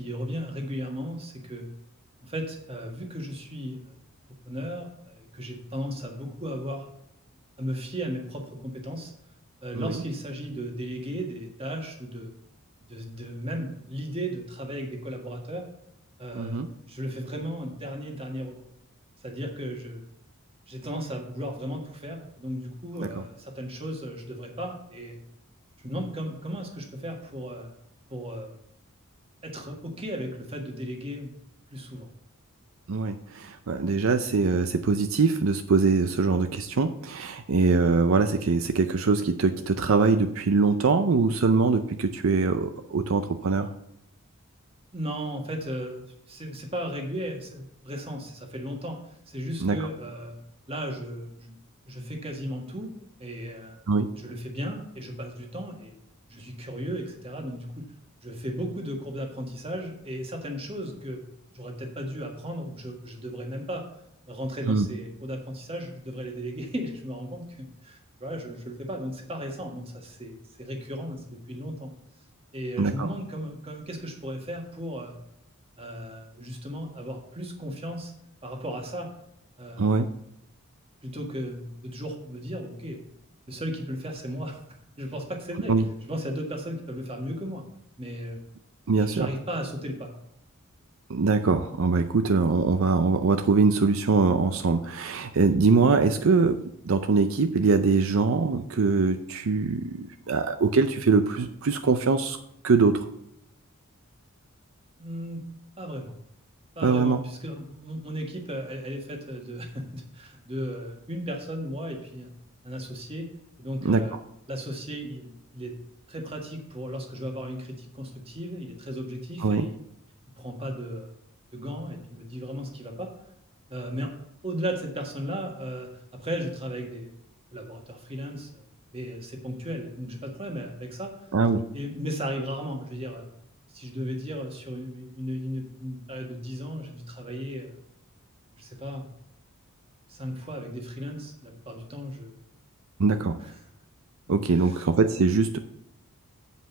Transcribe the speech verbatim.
qui revient régulièrement, c'est que, en fait, euh, vu que je suis entrepreneur, euh, que j'ai tendance à beaucoup avoir, à me fier à mes propres compétences, euh, oui. lorsqu'il s'agit de déléguer des tâches ou de, de, de même l'idée de travailler avec des collaborateurs, euh, mm-hmm. je le fais vraiment en dernier, dernier recours. C'est-à-dire que je, j'ai tendance à vouloir vraiment tout faire, donc du coup, euh, certaines choses, je ne devrais pas, et je me demande com comment est-ce que je peux faire pour, pour euh, être OK avec le fait de déléguer plus souvent. Oui, ouais, déjà c'est euh, positif de se poser ce genre de questions. Et euh, voilà, c'est quelque chose qui te, qui te travaille depuis longtemps ou seulement depuis que tu es auto-entrepreneur? Non, en fait, euh, c'est pas régulier, c'est récent, ça fait longtemps. C'est juste que euh, là, je, je, je fais quasiment tout et euh, oui. je le fais bien et je passe du temps et je suis curieux, et cetera. Donc du coup, je fais beaucoup de courbes d'apprentissage et certaines choses que j'aurais peut-être pas dû apprendre, je ne devrais même pas rentrer dans mmh. ces courbes d'apprentissage, je devrais les déléguer et je me rends compte que voilà, je ne le fais pas. Donc c'est pas récent, donc ça c'est récurrent, c'est depuis longtemps. Et je me demande qu'est-ce que je pourrais faire pour euh, justement avoir plus confiance par rapport à ça, euh, oui. plutôt que de toujours me dire, ok, le seul qui peut le faire c'est moi. Je ne pense pas que c'est vrai, oui. je pense qu'il y a d'autres personnes qui peuvent le faire mieux que moi, mais Bien je n'arrive pas à sauter le pas. D'accord, oh bah écoute, on, on, va, on, va, on va trouver une solution euh, ensemble. Dis-moi, est-ce que dans ton équipe, il y a des gens que tu, à, auxquels tu fais le plus, plus confiance que d'autres? Mmh, Pas vraiment. Pas, pas vraiment, vraiment, puisque mon, mon équipe, elle, elle est faite de, de, de une personne, moi, et puis un associé. Donc euh, l'associé, il, il est très pratique pour lorsque je veux avoir une critique constructive, il est très objectif, oui. il ne prend pas de, de gants et il me dit vraiment ce qui ne va pas. Euh, mais au-delà de cette personne-là, euh, après je travaille avec des collaborateurs freelance, mais c'est ponctuel, donc j'ai pas de problème avec ça. Ah oui. Et, mais ça arrive rarement. Je veux dire, si je devais dire sur une, une, une, une période de dix ans, j'ai dû travailler, je sais pas, cinq fois avec des freelance. La plupart du temps, je. D'accord. Ok, donc en fait c'est juste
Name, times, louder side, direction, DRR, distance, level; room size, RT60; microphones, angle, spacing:
voice 1, 0.0-1.6 2.2-3.9 4.4-6.9 7.6-9.1 9.6-12.3 12.9-15.7 16.2-18.6 19.2-20.0 20.7-25.2 25.8-27.7 28.1-28.6 29.4-31.3 31.7-32.1 44.9-49.0 49.3-50.3 50.7-51.5 51.8-52.9 53.2-53.8 54.1-55.9 56.3-57.9 58.2-61.2 61.5-63.9 64.3-71.9 72.5-75.1 75.8-78.1 78.4-79.1 79.6-79.9 81.0-83.0 83.5-84.6 85.0-87.7 88.0-88.4 88.9-90.1 105.0-105.4 105.8-106.1 106.7-112.3 112.6-113.3 113.6-114.2 114.5-115.7 116.1-119.8 120.4-121.1 121.5-123.1 123.7-124.1 124.4-127.1 127.5-128.6 128.9-131.2 131.7-133.2 133.7-137.7 138.5-139.0 140.1-142.4 143.4-143.6 144.3-144.8, equal, 25° right, 2 dB, 1.6 m, -35 dB
voice 2, 16.3-16.7 23.0-23.1 32.9-43.7 49.6-49.8 53.9-54.1 64.7-64.9 72.8-73.1 79.8-80.1 85.7-85.8 88.9-89.3 91.1-96.6 96.9-102.4 102.6-103.1 106.8-107.2 113.8-114.0 119.4-119.7 131.3-131.6 143.0-143.4 144.3-145.6, right 4 dB, 65° right, 8 dB, 0.5 m, -23 dB
7.9 x 5.1 x 7.0 m, 0.77 s
head